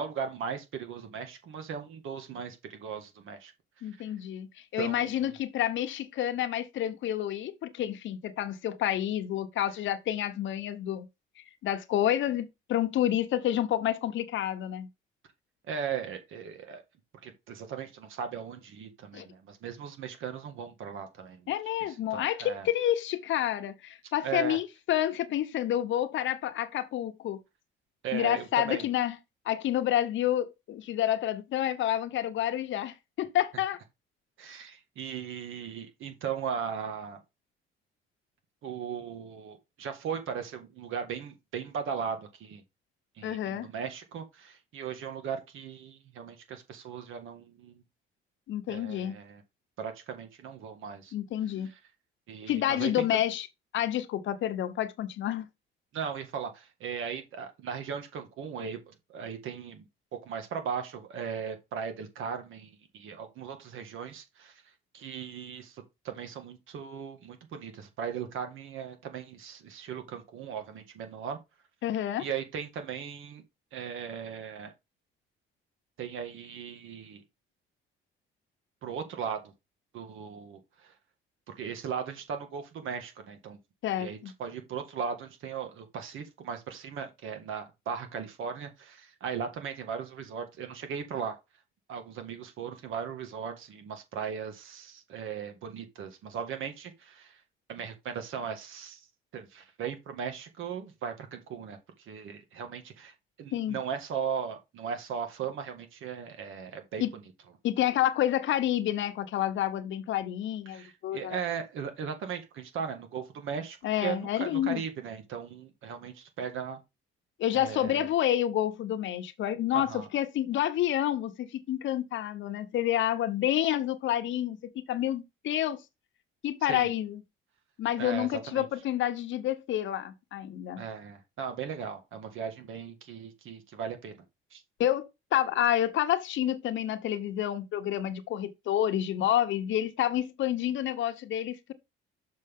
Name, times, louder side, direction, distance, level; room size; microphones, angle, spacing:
voice 1, 0.0-3.5 4.8-5.4 15.7-16.8 17.2-21.5 21.8-22.7 24.2-24.6 28.0-28.9 34.4-37.2 38.6-42.6 43.2-47.8 48.7-49.4 49.8-51.1 52.3-53.2 55.9-59.8 60.1-64.6 64.9-71.4 72.2-73.4 73.7-74.7 76.0-77.2 78.8-79.5 79.9-80.9 81.5-83.6 84.0-91.4 91.9-97.4 97.7-99.1 99.3-107.2 110.7-116.8 117.5-118.1 119.7-120.1 126.7-126.9 128.0-128.7 130.8-134.2 134.5-134.6, right 7 dB, 70° right, 1.8 m, -38 dB
voice 2, 3.8-4.5 4.7-11.1 11.6-14.9 19.1-19.3 21.5-27.4 28.1-29.2 29.4-33.8 43.2-43.7 48.5-49.2 51.1-51.7 52.5-53.5 53.7-55.5 71.8-72.3 83.8-84.3 103.5-103.8 107.0-107.1 107.6-111.4 113.8-114.8 117.4-125.8 126.4-127.2 127.8-130.8 134.8-141.7, left 12 dB, 65° left, 0.9 m, -29 dB
6.6 x 6.2 x 3.6 m
cardioid pair, 135°, 21 cm